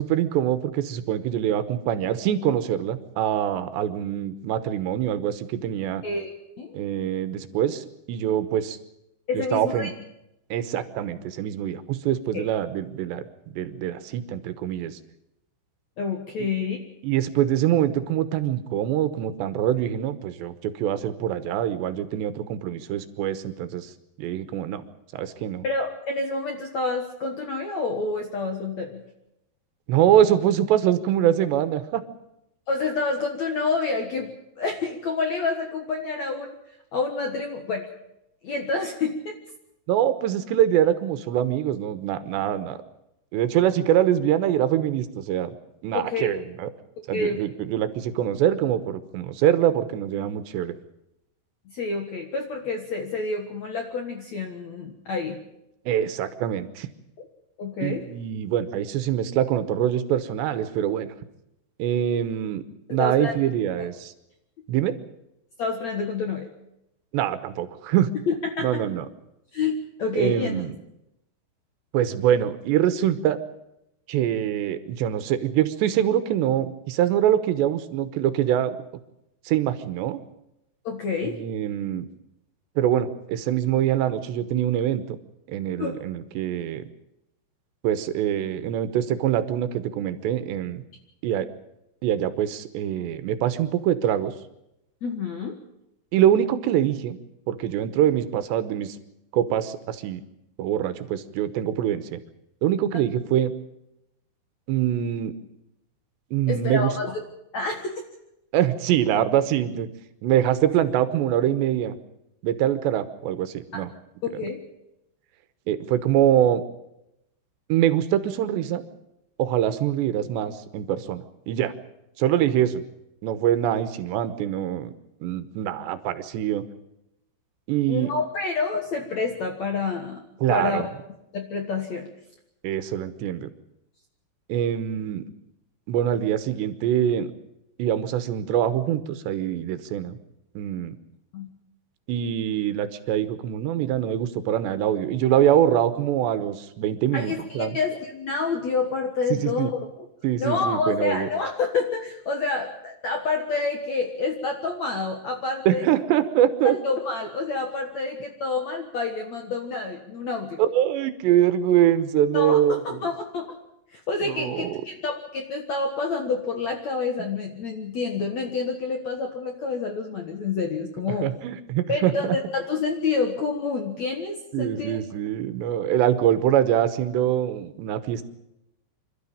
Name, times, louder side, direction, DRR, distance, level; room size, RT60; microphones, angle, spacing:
voice 1, 0.0-6.0 6.7-8.8 9.3-9.9 10.5-13.2 13.5-15.0 16.4-16.5 17.0-23.9 24.2-24.8 25.1-25.6 29.9-32.0 39.9-42.8 43.3-45.5 45.8-46.7 47.1-50.7 55.9-56.9 57.8-61.1 61.8-62.6 62.9-64.1 64.7-65.0 67.1-68.1 68.6-69.1 70.1-70.7 71.9-73.4 74.1-78.8 79.5-80.2 81.2-82.1 82.8-85.2 85.5-86.8 87.8-90.8 91.2-91.5 92.0-94.3 96.1-97.2 97.5-99.0 99.3-100.2 100.6-102.2 102.6-103.5 104.7-105.3 106.3-106.9 108.5-109.9 110.2-112.0 112.4-113.9 115.7-116.6 117.7-118.8 119.4-121.7 122.2-122.8 123.2-124.9 125.2-126.6 127.7-128.1 130.4-130.9 132.6-133.5 134.5-135.3 135.9-137.3 137.8-140.2 140.6-141.0 142.1-147.8 149.3-149.7 150.2-151.3 155.7-156.8 160.6-163.1 164.2-164.8 171.2-172.4 174.5-178.2, right 11 dB, 75° right, 11 dB, 3.1 m, -24 dB
voice 2, 6.0-6.8 9.3-9.9 12.3-12.4 16.0-16.9 25.6-29.0 32.7-36.6 36.9-37.9 38.4-39.3 45.9-46.3 47.1-47.5 51.7-55.4 57.6-58.0 62.9-63.4 63.8-63.9 65.6-66.5 68.3-68.7 69.5-69.7 70.0-70.6 80.8-81.4 85.8-86.0 95.0-95.6 106.5-107.2 107.5-108.0 114.2-114.6 127.9-130.2 130.5-130.8 131.3-132.1 141.3-141.5 147.1-149.8 150.4-155.8 156.6-160.6 162.3-163.5 163.9-171.3 171.9-175.0, left 4 dB, 60° left, 4 dB, 1.9 m, -28 dB
26.5 x 13.0 x 8.7 m, 0.86 s
omnidirectional pair, 5.3 m